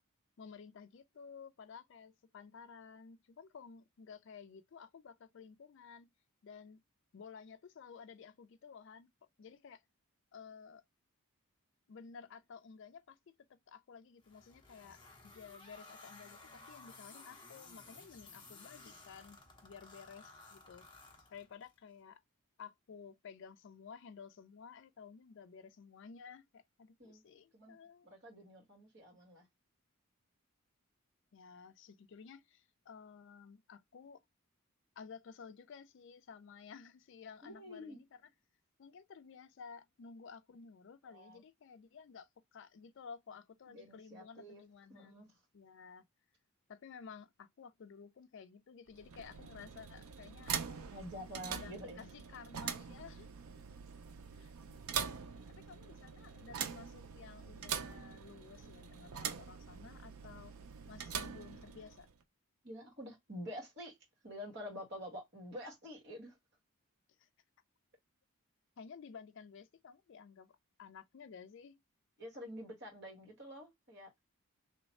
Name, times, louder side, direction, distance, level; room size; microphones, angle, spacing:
voice 1, 0.4-6.1 6.4-6.8 7.1-9.1 9.4-9.8 10.3-10.8 11.9-20.8 21.3-22.2 22.6-28.1 31.3-34.2 35.0-38.1 38.8-46.0 46.7-50.9 51.5-53.3 54.4-55.2 55.5-60.5 60.9-62.1 67.2-67.3 68.8-71.8, left 6 dB, 55° left, 0.3 m, -54 dB
sound 1, 14.2-21.8, left 3 dB, 20° left, 0.8 m, -56 dB
voice 2, 28.0-29.4 37.4-38.0 41.0-41.4 43.7-44.6 44.9-45.3 50.9-52.1 55.4-55.5 62.6-64.0 64.2-66.4 72.2-74.1, equal, 50° right, 1.7 m, -48 dB
sound 2, 48.9-62.2, right 7 dB, 85° right, 0.5 m, -43 dB
3.1 x 2.2 x 4.1 m
head